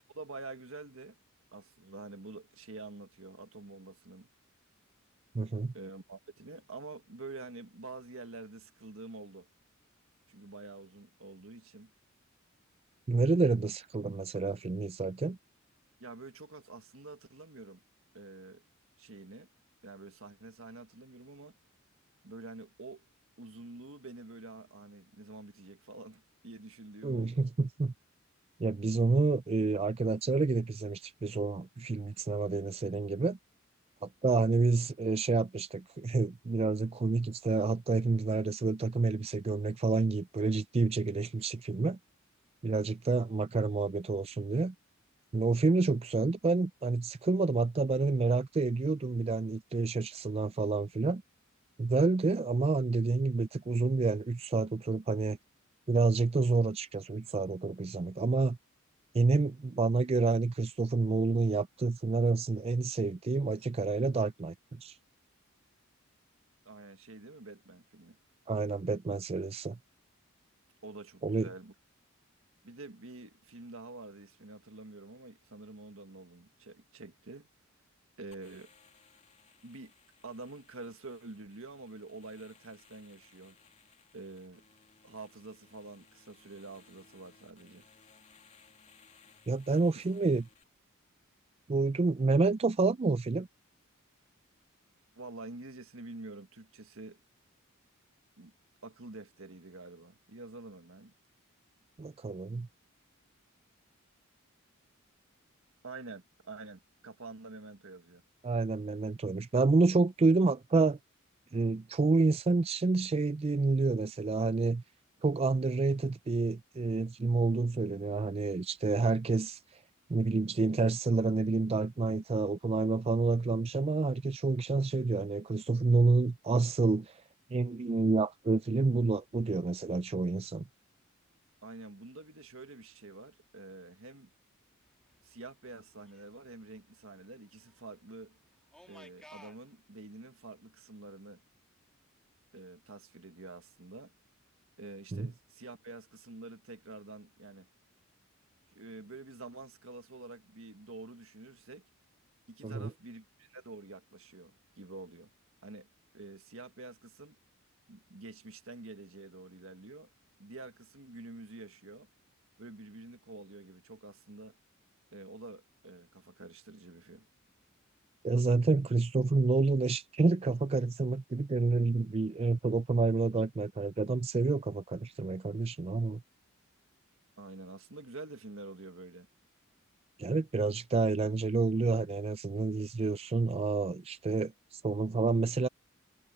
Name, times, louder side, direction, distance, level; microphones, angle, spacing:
voice 1, 0.1-1.2 1.5-4.3 5.7-9.5 10.3-11.9 16.0-17.8 18.1-18.6 19.0-19.5 19.8-21.5 22.2-23.1 23.4-27.4 66.7-68.2 70.8-71.7 72.6-77.5 78.2-78.7 79.6-79.9 80.2-83.6 84.1-84.6 85.0-87.9 95.2-97.2 98.4-98.5 98.8-101.1 105.8-108.2 131.6-134.3 135.2-138.4 138.9-141.4 142.5-144.1 144.8-147.7 148.7-151.8 152.5-155.3 155.6-155.9 156.1-157.4 157.9-160.1 160.4-162.1 162.6-164.6 165.1-167.3 177.4-179.3, right 3 dB, 75° right, 1.6 m, -47 dB
voice 2, 5.3-5.7 13.1-15.4 27.0-27.9 28.6-33.4 34.0-42.0 42.6-44.7 45.3-51.2 51.8-55.4 55.9-58.6 59.1-65.0 68.5-69.8 71.2-71.5 89.5-90.4 91.7-93.5 102.0-102.7 108.4-111.0 111.5-114.8 115.2-119.8 120.1-127.2 127.5-130.6 145.1-145.3 152.6-152.9 168.2-176.2 180.2-185.7, right 3 dB, 30° right, 0.4 m, -29 dB
sound 1, 78.3-90.6, left 5 dB, 35° left, 2.6 m, -63 dB
sound 2, 135.0-138.4 138.7-139.7, left 1 dB, 5° left, 1.9 m, -58 dB
head